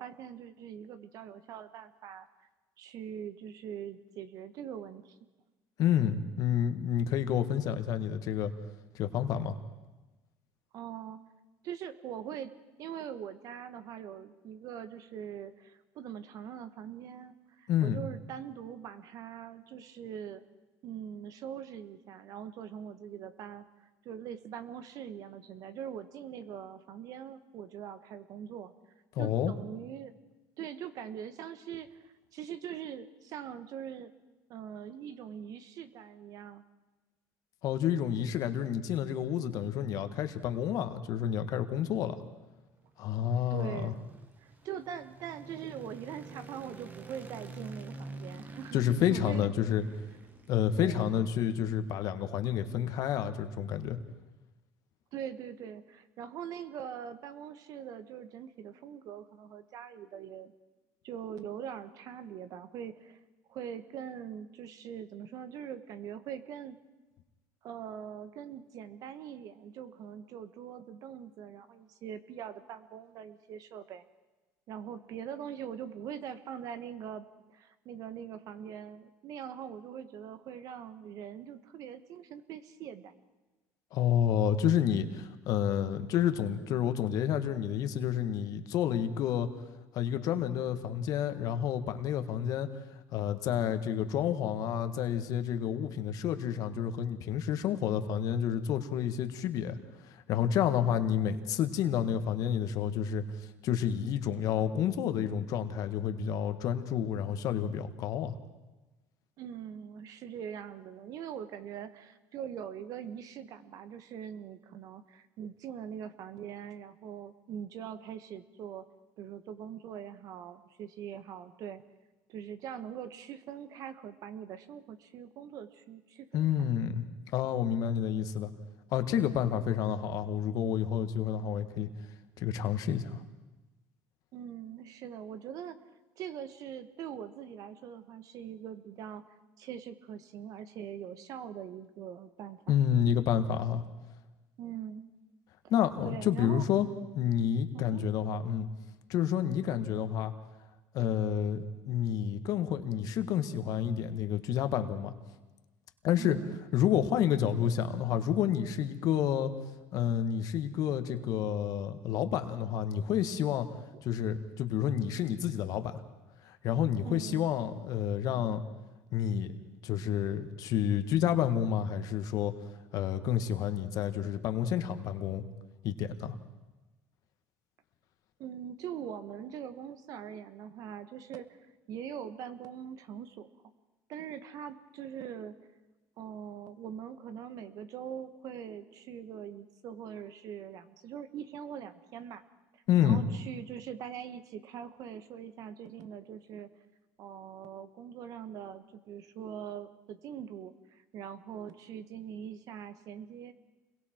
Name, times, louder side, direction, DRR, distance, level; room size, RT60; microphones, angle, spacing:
voice 1, 0.0-2.3 2.8-5.1 10.7-11.2 11.6-20.4 20.8-28.7 29.2-30.2 30.6-34.1 34.5-36.6 43.5-44.0 44.4-48.8 49.1-49.5 50.8-51.1 55.1-60.5 61.0-63.2 63.5-66.8 67.6-74.0 74.7-83.2 109.4-118.8 119.2-121.8 122.3-126.5 134.3-135.8 136.2-139.2 139.6-142.7 144.6-145.0 146.0-146.7 147.7-148.0 151.0-151.1 156.2-156.6 167.0-167.5 178.4-183.5 184.1-185.6 186.2-192.4 193.0-196.7 197.2-203.5, right 9 dB, 60° right, 12 dB, 1.4 m, -42 dB
voice 2, 5.8-8.5 8.9-9.6 17.7-18.0 29.1-29.5 37.6-42.2 43.0-43.9 48.7-49.8 50.5-54.0 83.9-89.5 89.9-92.7 93.1-99.8 100.3-103.2 103.6-108.3 126.3-127.1 127.3-128.5 128.9-131.9 132.4-133.2 142.7-143.8 145.7-146.9 147.1-148.7 149.1-150.3 150.9-155.1 156.0-156.4 156.7-159.5 159.9-163.7 164.0-166.0 166.4-168.6 169.1-169.5 169.8-172.5 172.9-175.4 175.8-176.3 192.9-193.2, left 9 dB, 65° left, 9 dB, 1.6 m, -29 dB
sound 1, 42.8-51.2, right 2 dB, 25° right, 1.6 m, -48 dB
29.0 x 22.5 x 4.5 m, 1.1 s
cardioid pair, 110°, 7 cm